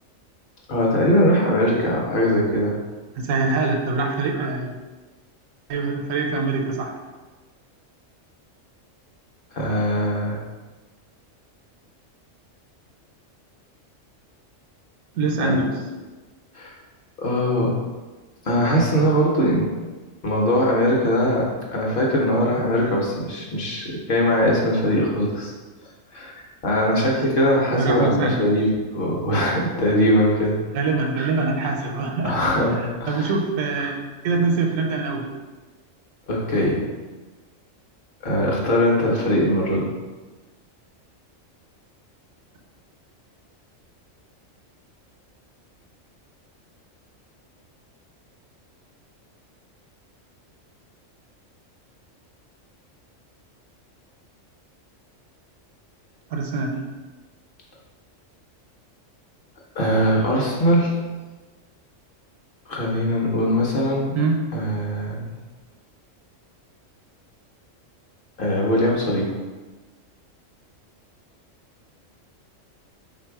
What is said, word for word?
اه تقريبا راح امريكا او حاجه زي كده. هسهلها لك، طب راح فريق آه، ايوه فريق في امريكا صح. آه لوس انجلوس. اه انا حاسس ان انا برضو يعني موضوع امريكا ده، انا فاكر ان هو راح امريكا بس مش مش جاي معايا اسم الفريق خالص. انا شكلي كده حاسب راح لوس انجلوس مشاريب و- تقريبا كده. غالبا غالبا هتحاسب. طب نشوف آه، كده اتنين صفر، نبدأ من الاول. اوكي. آه اختار انت الفريق المرة دي. ارسنال. آه ارسنال. خلينا نقول مثلا مم؟ آه آه ويليام صليبا.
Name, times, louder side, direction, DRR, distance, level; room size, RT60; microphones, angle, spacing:
voice 1, 0.7-2.7 9.5-10.4 15.4-15.6 16.5-16.7 17.2-17.8 18.4-19.7 20.2-25.5 26.1-26.3 26.6-30.6 32.2-33.3 36.3-36.8 38.2-39.9 59.8-61.0 62.7-64.2 64.5-65.3 68.4-69.3, equal, 50° left, -2 dB, 0.8 m, -21 dB
voice 2, 3.2-4.8 5.7-7.0 15.1-15.9 27.7-28.6 30.7-32.4 32.7-34.0 34.2-35.3 56.3-56.8 64.1-64.4, right 3 dB, 90° right, 2 dB, 1.0 m, -24 dB
3.5 x 2.6 x 4.6 m, 1.3 s
omnidirectional pair, 1.3 m